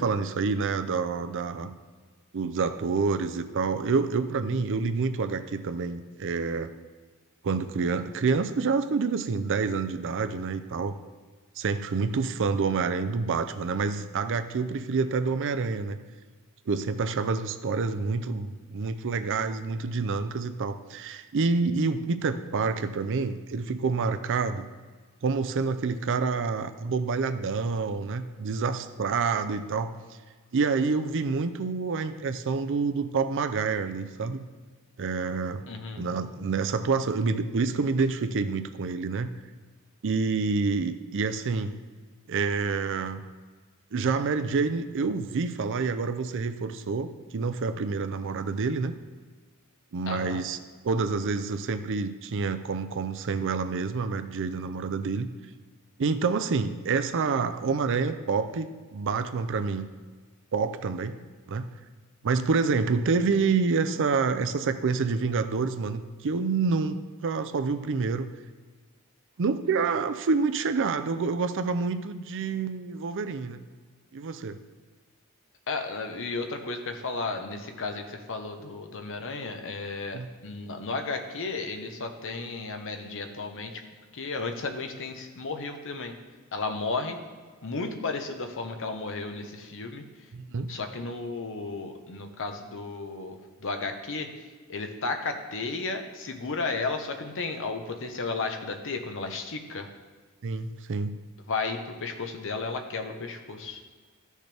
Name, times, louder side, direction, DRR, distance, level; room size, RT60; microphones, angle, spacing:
voice 1, 0.0-1.7 2.3-6.7 7.4-10.9 11.6-16.0 16.7-24.7 25.2-29.9 30.5-34.4 35.0-35.6 36.0-39.3 40.0-41.7 42.3-43.2 43.9-48.9 49.9-50.6 50.8-55.3 56.0-59.9 60.5-61.2 61.5-61.6 62.2-68.3 69.4-73.6 74.1-74.6 80.1-80.3 90.3-90.7 100.4-101.2, right 4 dB, 60° right, 10 dB, 0.5 m, -28 dB
voice 2, 35.7-36.1 50.1-50.4 75.7-83.8 84.1-86.1 86.5-87.2 87.6-90.0 90.7-94.3 94.7-99.9 101.5-103.8, left 3 dB, 60° left, 5 dB, 0.9 m, -33 dB
13.5 x 6.4 x 3.4 m, 1.5 s
head